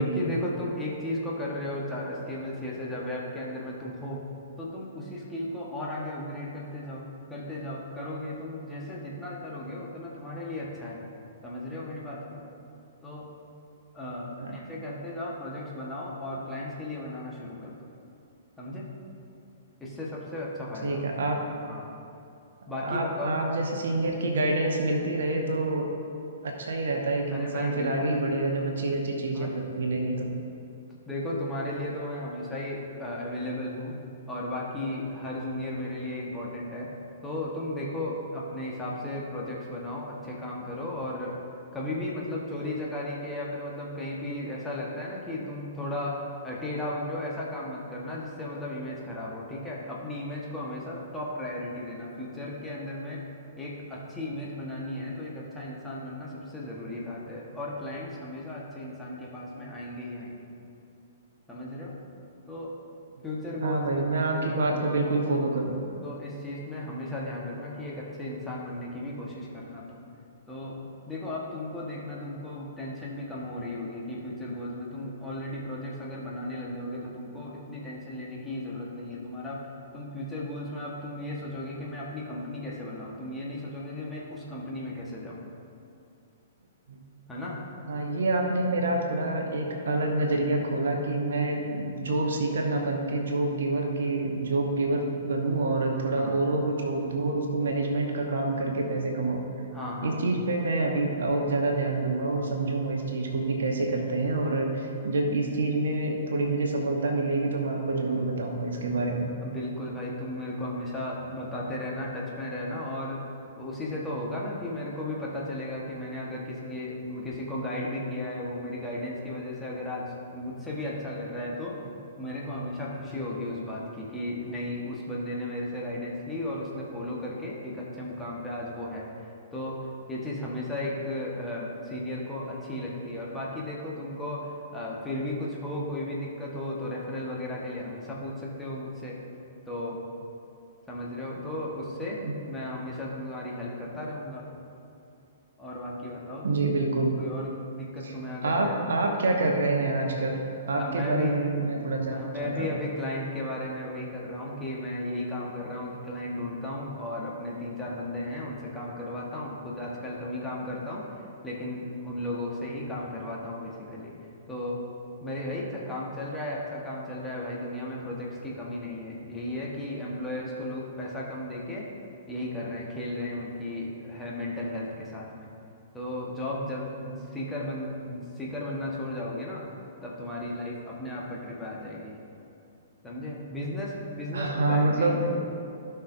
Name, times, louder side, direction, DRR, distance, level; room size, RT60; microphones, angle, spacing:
voice 1, 0.0-4.2 4.6-11.0 11.4-12.4 13.0-13.3 13.9-17.8 18.6-18.9 19.8-21.4 21.7-21.9 22.7-23.5 27.3-28.2 29.3-29.5 31.1-34.0 34.3-36.9 37.2-41.4 41.7-53.2 53.6-60.4 61.5-62.0 62.5-62.8 63.2-65.2 66.0-70.0 70.5-79.7 79.9-85.4 87.3-87.6 96.1-96.4 99.7-100.2 109.4-113.3 113.6-121.8 122.2-129.1 129.5-139.2 139.7-140.1 140.9-144.6 145.6-146.6 147.2-149.0 150.8-151.4 152.1-161.1 161.4-164.1 164.5-164.9 165.2-171.9 172.3-175.5 175.9-179.7 180.0-182.2 183.0-185.3, left 1 dB, 10° left, -5 dB, 1.4 m, -35 dB
voice 2, 20.8-21.4 22.8-25.8 26.4-30.3 63.6-65.9 86.9-87.0 87.9-99.4 100.0-109.3 135.8-135.9 142.2-142.3 146.4-147.1 148.0-148.1 148.4-150.4 150.7-152.7 177.0-177.1 184.3-185.3, right 2 dB, 60° right, 1 dB, 1.1 m, -27 dB
15.5 x 5.7 x 2.7 m, 2.5 s
figure-of-eight pair, 115°, 0 cm